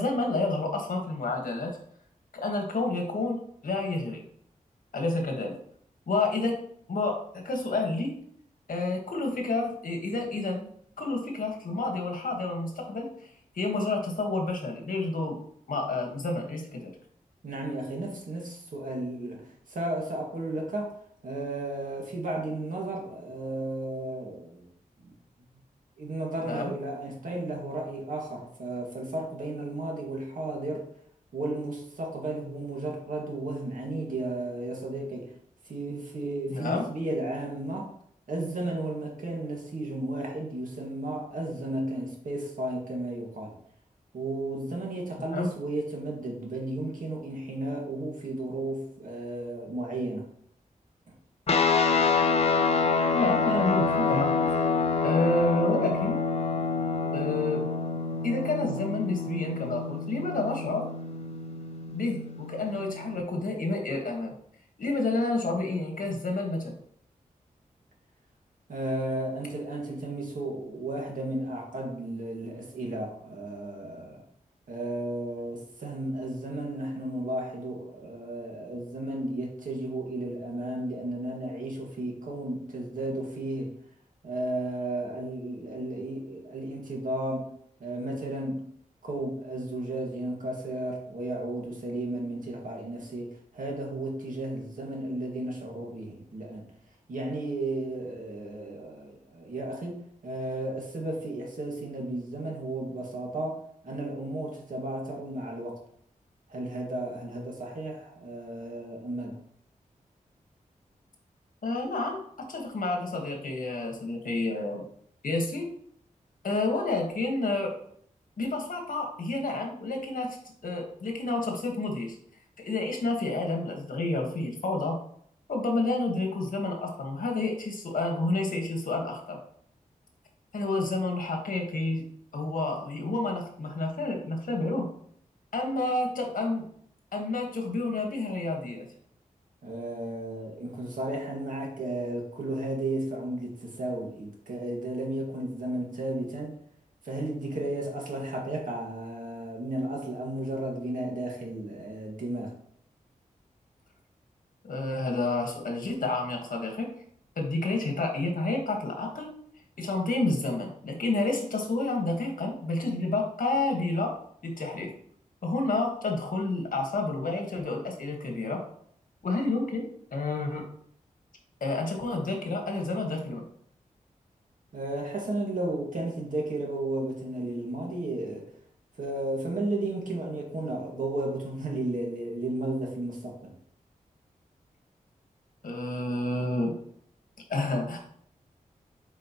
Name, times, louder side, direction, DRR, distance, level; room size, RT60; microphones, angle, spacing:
voice 1, 0.0-1.8 2.3-4.2 4.9-5.6 6.1-8.2 8.7-10.7 11.0-13.3 13.6-15.4 15.7-16.9 26.4-26.7 36.5-36.8 45.3-45.5 53.1-54.5 55.0-56.2 57.1-57.6 58.2-60.9 61.9-64.3 64.8-66.7 111.6-112.2 112.5-114.9 115.2-115.7 116.4-117.7 118.4-120.4 120.6-122.2 122.6-125.0 125.5-129.4 130.5-134.9 135.5-136.6 137.1-138.9 154.6-156.9 157.4-159.3 159.8-164.1 164.4-164.9 165.4-168.6 169.2-170.7 171.6-173.5 185.6-186.8 187.5-188.0, left 2 dB, 75° left, 2 dB, 1.5 m, -29 dB
voice 2, 17.4-20.9 21.2-24.7 25.0-25.1 26.0-30.9 31.3-35.3 35.6-37.9 38.3-43.6 44.1-50.2 68.7-74.2 74.7-83.7 84.2-87.5 87.8-88.7 89.0-96.7 97.1-100.0 100.2-105.8 106.5-109.4 139.6-146.6 147.0-152.5 174.7-178.5 179.0-183.5, right 1 dB, 70° right, -1 dB, 2.0 m, -33 dB
sound 1, 51.5-63.2, left 4 dB, 45° left, 0.6 m, -27 dB
7.5 x 4.9 x 3.0 m, 0.64 s
wide cardioid pair, 130°, 14 cm